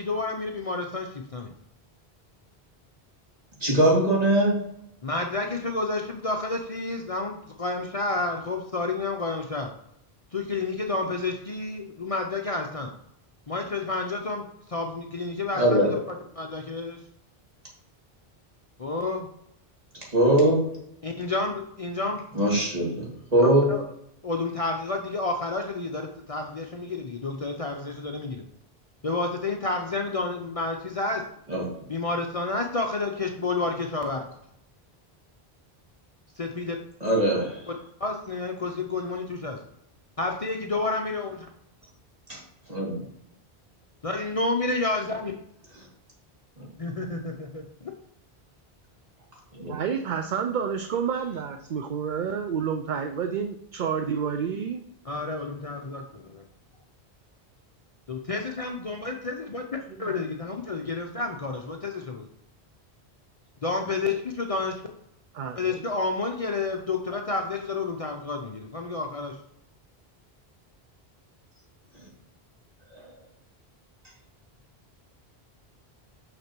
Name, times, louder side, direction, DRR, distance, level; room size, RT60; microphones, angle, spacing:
voice 1, 0.0-1.5 5.0-9.7 10.3-12.9 13.5-16.0 16.4-17.0 18.8-19.3 21.0-22.5 23.7-23.8 24.2-28.4 29.0-31.2 31.9-34.3 36.4-36.8 38.0-39.6 40.2-41.5 44.0-45.3 46.8-47.9 55.0-56.4 58.1-59.6 60.0-62.3 63.6-64.8 65.6-69.4, left 3 dB, 40° left, 2 dB, 0.7 m, -30 dB
voice 2, 3.6-4.6 15.5-15.9 20.1-20.6 22.3-23.7 31.5-31.6 37.0-37.6 42.3-42.4 42.7-42.9 46.6-46.7 49.5-49.7 72.9-73.0, right 1 dB, 40° right, -3 dB, 2.7 m, -21 dB
voice 3, 49.7-54.8 60.0-60.2 65.3-65.9, right 7 dB, 55° right, 7 dB, 0.6 m, -29 dB
6.4 x 5.9 x 4.4 m, 0.74 s
omnidirectional pair, 1.0 m